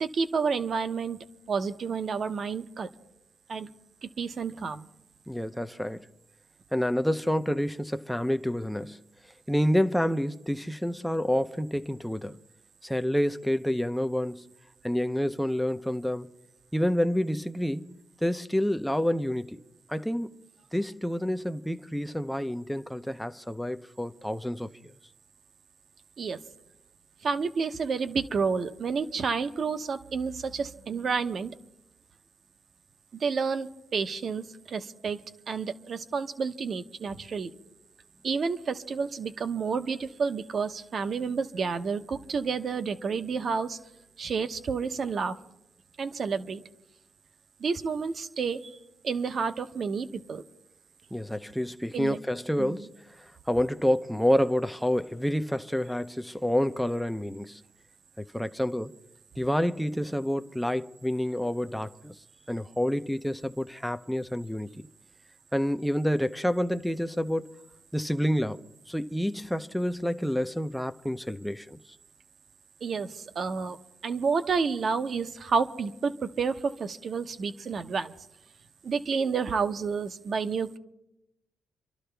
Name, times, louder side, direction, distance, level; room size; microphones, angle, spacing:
voice 1, 0.0-1.2 1.5-2.9 3.5-3.7 4.0-4.9 26.2-26.4 27.2-31.5 33.1-35.2 35.5-37.5 38.2-43.8 44.2-45.3 46.0-46.6 47.6-48.8 49.0-50.4 51.9-52.2 52.6-52.8 72.8-73.8 74.0-78.1 78.8-80.8, right 5 dB, 50° right, 0.9 m, -30 dB
voice 2, 5.3-6.1 6.7-9.0 9.5-12.4 12.8-14.5 14.8-16.3 16.7-19.6 19.9-20.3 20.7-24.9 51.1-52.9 53.2-57.6 58.2-58.9 59.4-62.2 62.5-64.8 65.5-67.5 67.9-71.8, equal, ahead, 0.6 m, -28 dB
27.5 x 12.0 x 3.4 m
cardioid pair, 90°, 0 cm